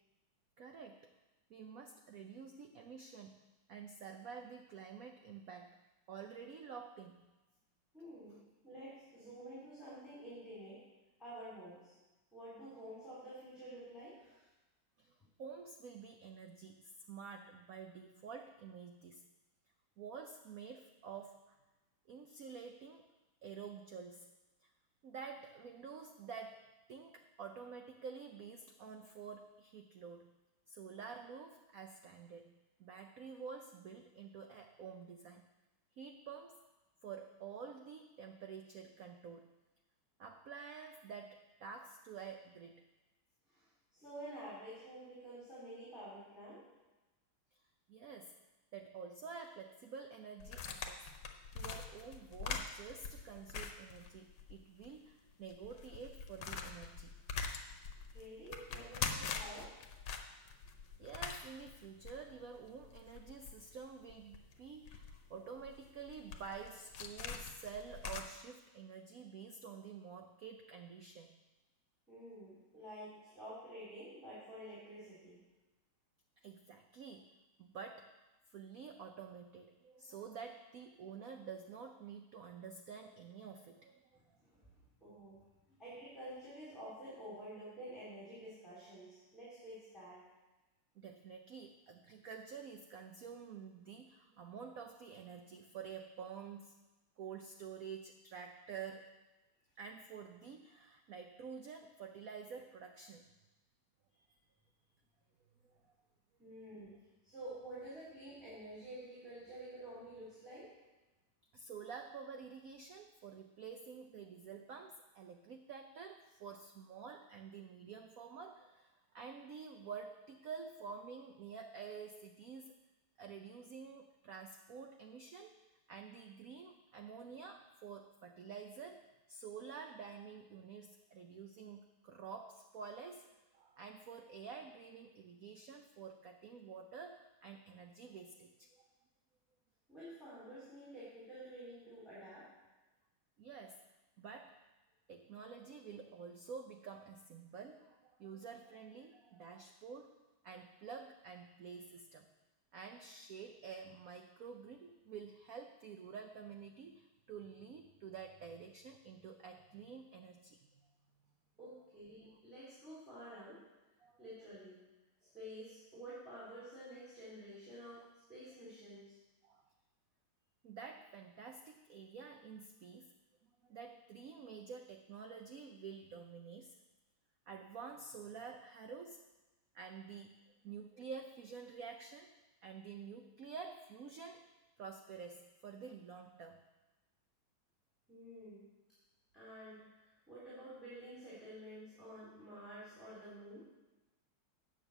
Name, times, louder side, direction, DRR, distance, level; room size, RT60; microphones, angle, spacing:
voice 1, 0.6-1.1 1.5-5.8 6.1-7.2 15.0-19.2 20.0-21.6 22.1-23.1 23.4-24.3 24.6-24.7 25.0-30.3 30.7-35.5 36.0-36.6 37.0-39.5 40.2-42.9 47.5-48.4 48.7-51.1 51.5-57.2 61.0-71.3 76.4-77.3 77.6-78.2 78.5-84.2 91.0-96.8 97.2-99.1 99.8-103.3 105.6-105.9 111.5-122.7 123.2-125.5 125.9-138.9 143.4-143.8 144.2-144.6 145.1-150.2 150.4-152.3 152.7-160.8 164.0-164.2 169.4-169.7 170.6-173.1 173.6-176.8 177.5-179.2 179.7-180.4 180.6-182.4 182.6-184.5 184.8-186.6, right 6 dB, 85° right, 5 dB, 0.7 m, -50 dB
voice 2, 7.9-10.8 11.2-11.9 12.3-14.5 43.5-43.7 43.9-46.6 58.1-59.7 72.1-75.4 84.4-84.6 85.0-85.4 85.8-90.2 106.4-106.9 107.2-110.7 139.9-142.5 161.6-163.6 164.2-164.8 165.3-169.2 188.1-188.6 189.3-193.6, right 1 dB, ahead, -10 dB, 3.7 m, -50 dB
sound 1, 50.4-54.5 54.8-54.9 55.4-68.2, left 5 dB, 65° left, 1.4 m, -44 dB
8.8 x 6.3 x 7.9 m, 1.1 s
omnidirectional pair, 2.3 m